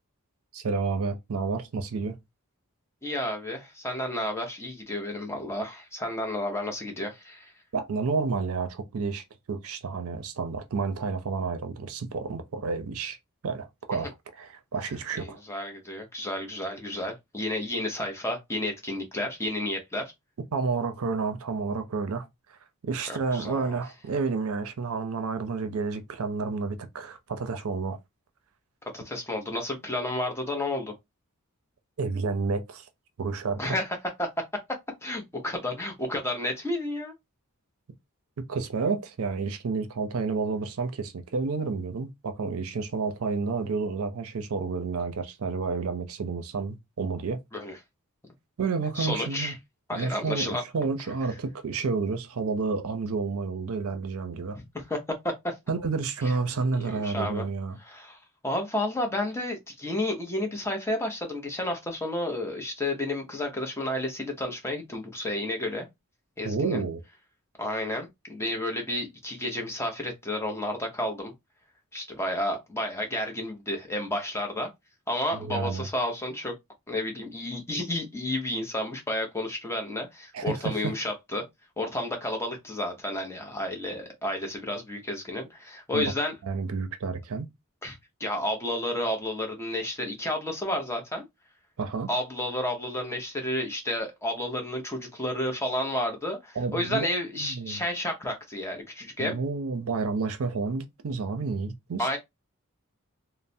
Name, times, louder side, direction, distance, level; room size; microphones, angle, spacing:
voice 1, 0.5-2.2 7.7-13.2 13.4-15.4 20.5-22.3 22.8-28.0 32.0-32.9 33.2-33.8 38.4-47.4 48.6-49.5 49.9-54.6 55.7-57.8 66.4-67.0 75.3-75.9 80.3-80.9 85.9-86.0 86.4-87.5 91.8-92.1 96.6-97.1 97.3-97.8 99.2-102.1, right 4 dB, 70° right, 0.5 m, -30 dB
voice 2, 3.0-7.5 15.2-20.0 23.0-23.8 28.9-30.9 33.6-34.3 35.0-37.1 47.5-47.8 49.0-49.6 49.9-50.6 54.7-55.0 55.4-55.5 56.2-56.4 56.8-57.4 57.9-58.2 58.4-65.9 66.4-66.8 67.6-71.3 71.9-74.7 75.1-76.5 76.9-81.4 81.8-86.3 87.8-91.2 92.1-99.4 102.0-102.2, left 1 dB, 10° left, 0.6 m, -31 dB
3.1 x 2.0 x 2.6 m
head